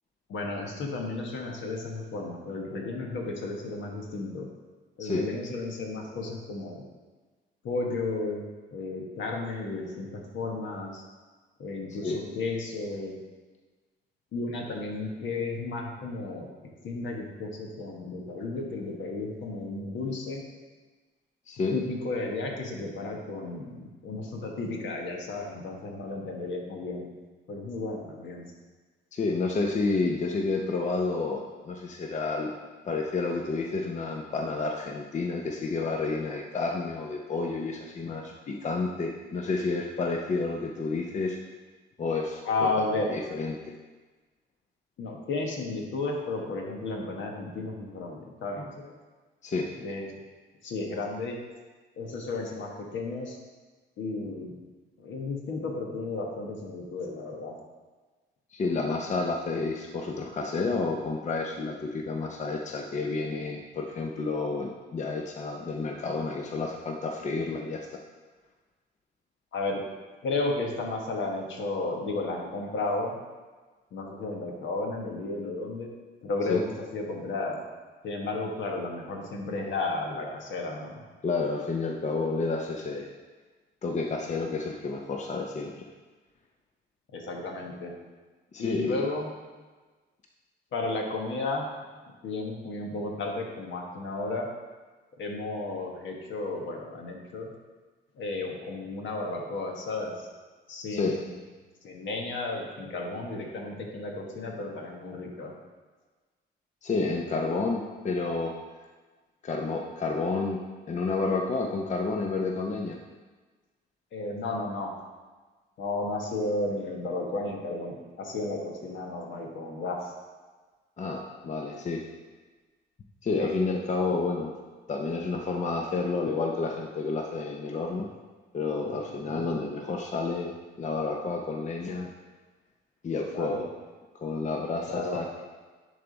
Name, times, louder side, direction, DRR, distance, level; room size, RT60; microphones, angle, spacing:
voice 1, 0.3-4.5 5.0-6.8 7.6-8.4 8.7-11.0 11.6-13.2 14.3-16.5 16.8-20.4 21.7-27.1 27.5-28.4 38.0-38.2 42.4-43.1 45.0-48.9 49.8-50.1 50.6-51.3 52.0-53.4 54.0-54.5 55.0-57.6 69.5-69.8 70.2-73.2 73.9-75.9 76.2-77.6 78.0-81.0 87.1-87.9 88.6-89.3 90.7-91.7 92.2-94.5 95.2-97.5 98.2-100.1 100.7-101.3 101.8-105.5 114.1-114.9 115.8-120.1 123.4-123.6 129.3-129.5 133.3-133.7 134.9-135.2, left 2 dB, 70° left, 1 dB, 1.3 m, -33 dB
voice 2, 29.1-32.5 32.8-41.4 42.0-42.7 43.1-43.6 49.4-49.7 58.5-68.0 76.5-76.6 81.2-83.1 83.8-85.9 88.5-89.0 100.9-101.2 106.8-108.6 109.4-110.6 110.9-113.0 121.0-122.0 123.2-124.5 124.9-128.1 128.5-132.1 133.0-133.7 134.1-135.4, left 3 dB, 35° left, 2 dB, 0.7 m, -30 dB
10.5 x 3.5 x 4.0 m, 1.3 s
cardioid pair, 90°, 20 cm